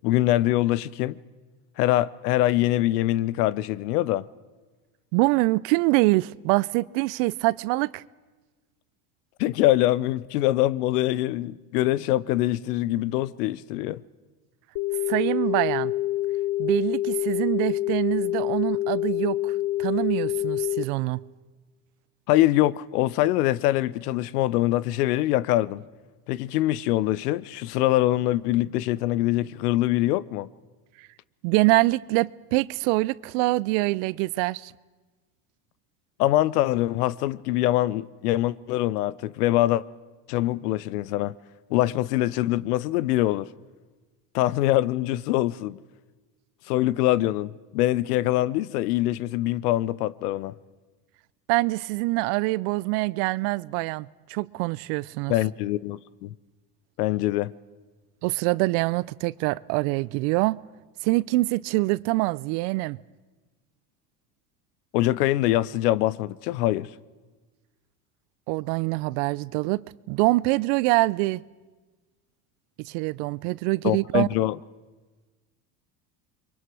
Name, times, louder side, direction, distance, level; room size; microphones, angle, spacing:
voice 1, 0.0-1.2 1.8-4.2 9.4-14.0 22.3-25.8 26.3-30.5 36.2-39.8 40.3-41.3 41.7-43.5 44.3-45.8 46.7-50.6 55.3-56.3 57.0-57.5 64.9-66.9 73.8-74.6, left 15 dB, 85° left, 0.7 m, -24 dB
voice 2, 5.1-8.0 15.1-15.9 16.6-19.5 19.8-21.2 31.4-34.7 51.5-55.3 58.2-60.6 61.0-63.0 68.5-71.4 72.8-74.3, right 22 dB, 70° right, 0.6 m, -24 dB
sound 1, 14.8-20.8, left 15 dB, 40° left, 0.9 m, -27 dB
29.5 x 23.0 x 4.8 m
supercardioid pair, 100°, 45 cm